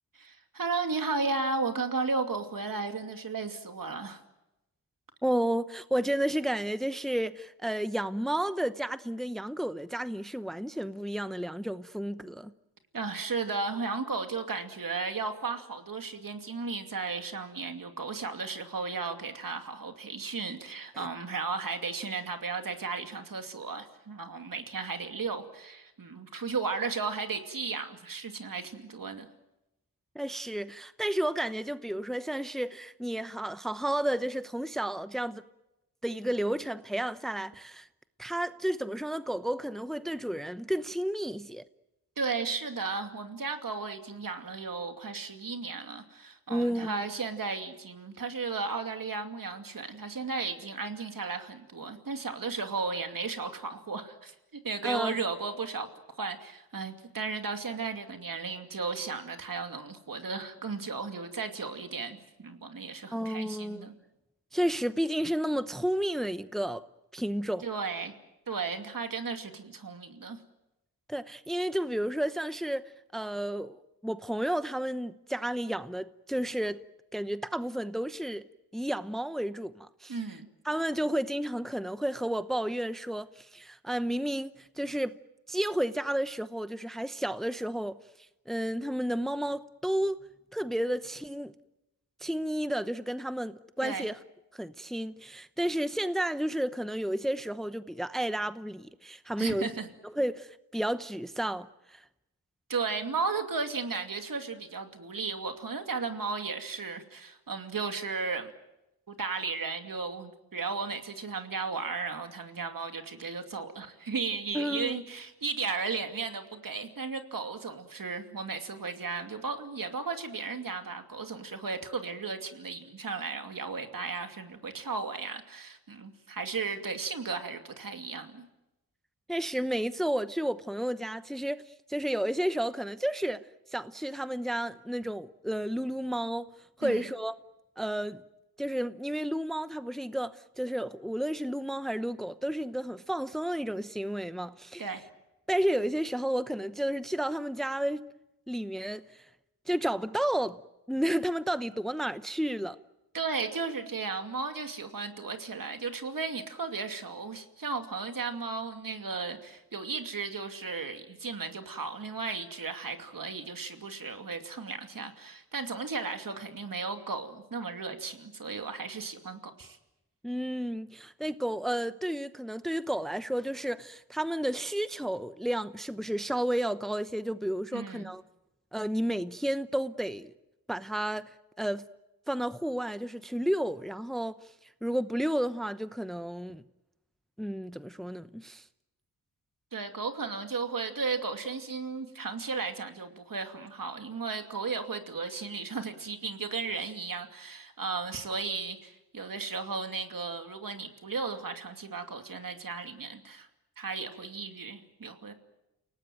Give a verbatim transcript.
Hello，你好呀！我刚刚遛狗回来，真的是累死我了。哦，我真的是感觉就是，呃，养猫的家庭跟养狗的家庭是完全不一样的两种风格。啊，是的，养狗就感觉要花好多时间精力在上面。就狗小的时候要给它好好培训，嗯，然后还得训练它不要在家里上厕所，然后每天还得遛，嗯，出去玩的时候还得寄养，事情还挺多的。但是，但是我感觉，就比如说，像是你好好好的，就是从小这样子的一个流程培养下来，它就是怎么说呢？狗狗可能会对主人更亲密一些。对，是的，我们家狗我已经养了有快十一年了。嗯，它嗯，现在已经，它是个澳大利亚牧羊犬，它现在已经安静下来很多，但小的时候也没少闯祸，也给我嗯。惹过不少不快。哎，但是到现在这个年龄，就想着它要能活得更久，就再久一点，嗯，我们也是很开心的。嗯，确实，毕竟是那么聪明的一个品种。对，对，它真的是挺聪明的。对，因为就比如说像是呃，我朋友他们家里养的，就是感觉大部分都是以养猫为主嘛，嗯。他们就会经常可能会和我抱怨说，啊、明明就是接回家的时候，就是还小的时候，嗯，他们的猫猫都特别的亲亲昵的，就是跟他们关系很对。很亲，但是现在就是可能有一些时候就比较爱搭不理。他们有一些人会比较沮丧。对，猫的个性感觉确实比较独立。我朋友家的猫也是，嗯，就是不搭理人，就只要我每次去他们家玩儿，然后他们家猫就直接就走了，一一嗯，一一点儿脸面都不给。但是狗总是，我每次回家就包也包括去别人家吧，狗总是会特别热情的迎上来，然后摇尾巴呀，甚至会跳我呀，嗯，还是对性格还是不太一样的。确实，每一次我去我朋友家，其实就是有一些时候可能就是想去他们家那种呃撸撸猫，或者说嗯。呃，就是因为撸猫它不是一个，就是无论是撸猫还是撸狗，都是一个很放松的一种行为嘛。对。但是有一些时候，我可能就是去到他们家的里面，就找不到，那他们到底躲哪儿去了。对，就是这样。猫就喜欢躲起来，就除非你特别熟，像我朋友家猫，那个有一只就是一进门就跑，另外一只还可以，就时不时会蹭两下。但总体来说，肯定没有狗那么热情，所以我还是喜欢狗。嗯，那狗，呃，对于可能对于狗来说，就是它们的需求量是不是稍微要高一些？就比如说，可能，嗯。呃，你每天都得把它，呃，放到户外，就是去遛，然后如果不遛的话，就可能，嗯，怎么说呢？对，狗可能就会对狗身心长期来讲就不会很好，因为狗也会得心理上的疾病，就跟人一样，呃，所以有的时候那个如果你不遛的话，长期把狗圈在家里面，它它也会抑郁，也会。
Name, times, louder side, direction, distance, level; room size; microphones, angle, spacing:
voice 1, 0.1-4.2 12.9-29.3 42.2-54.4 54.6-55.9 56.2-63.9 67.6-68.1 68.5-70.4 80.1-80.5 93.8-94.1 99.4-99.9 102.7-108.5 109.1-128.5 136.8-137.0 144.8-145.0 153.1-169.8 177.7-178.1 189.7-203.5 203.8-205.3, right 4 dB, 65° right, 2.6 m, -35 dB
voice 2, 5.2-12.5 20.9-21.1 30.1-35.5 36.0-37.9 38.2-41.6 46.5-47.0 54.8-55.2 63.1-63.9 64.5-66.8 67.1-67.7 71.1-76.8 77.1-78.5 78.7-80.1 80.6-85.2 85.5-90.2 90.5-91.5 92.2-94.2 94.5-99.7 100.0-102.1 114.5-115.0 129.3-136.5 136.8-137.4 137.8-138.2 138.6-144.8 145.5-148.1 148.5-149.3 149.7-150.6 150.9-152.8 170.2-178.2 178.7-180.3 180.7-181.9 182.3-184.4 184.8-186.6 187.4-188.7, right 1 dB, ahead, 0.8 m, -32 dB
29.0 x 18.5 x 9.2 m
cardioid pair, 60°, 37 cm